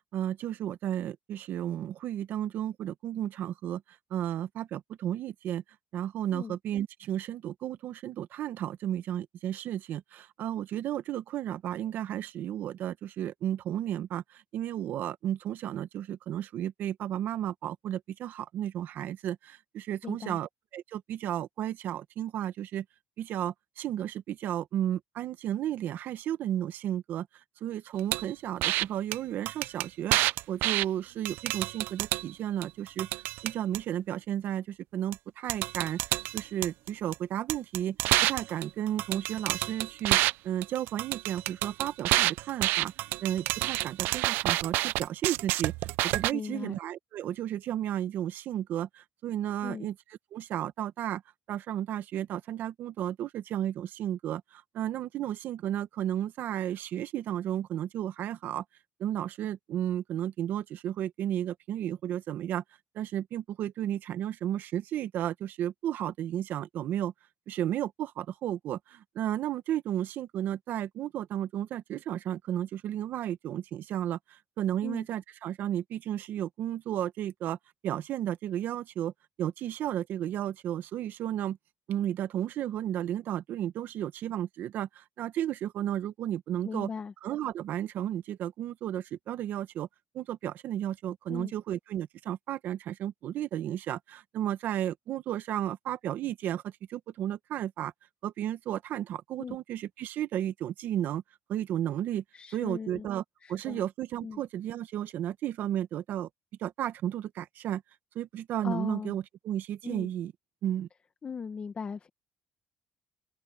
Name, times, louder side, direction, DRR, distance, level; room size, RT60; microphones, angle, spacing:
voice 1, 0.1-3.8 4.1-5.6 5.9-22.8 23.2-27.3 27.6-33.1 33.4-36.0 36.3-38.0 38.2-40.2 40.4-42.9 43.2-45.7 46.0-49.9 50.3-51.2 51.5-58.6 59.0-62.6 62.9-67.1 67.5-77.6 77.8-79.1 79.4-81.6 81.9-86.9 87.2-89.9 90.1-97.9 98.2-101.2 101.5-102.2 102.5-103.2 103.5-106.3 106.6-107.8 108.1-110.3 110.6-110.9, right 11 dB, 65° right, 1.3 m, -33 dB
voice 2, 20.0-20.4 46.3-46.8 49.6-49.9 74.8-75.0 86.6-87.1 91.3-91.5 99.4-99.6 102.3-103.1 103.4-103.8 104.2-104.4 108.6-109.2 109.8-110.1 111.2-112.1, left 5 dB, 35° left, 1.6 m, -38 dB
sound 1, 28.1-28.2 28.6-28.8 29.1-29.2 29.5-30.9 31.3-32.2 32.6-33.8 35.1-35.2 35.5-37.1 37.5-40.3 40.6-46.3, right 18 dB, 85° right, 0.4 m, -28 dB
open air
cardioid pair, 100°, 3 cm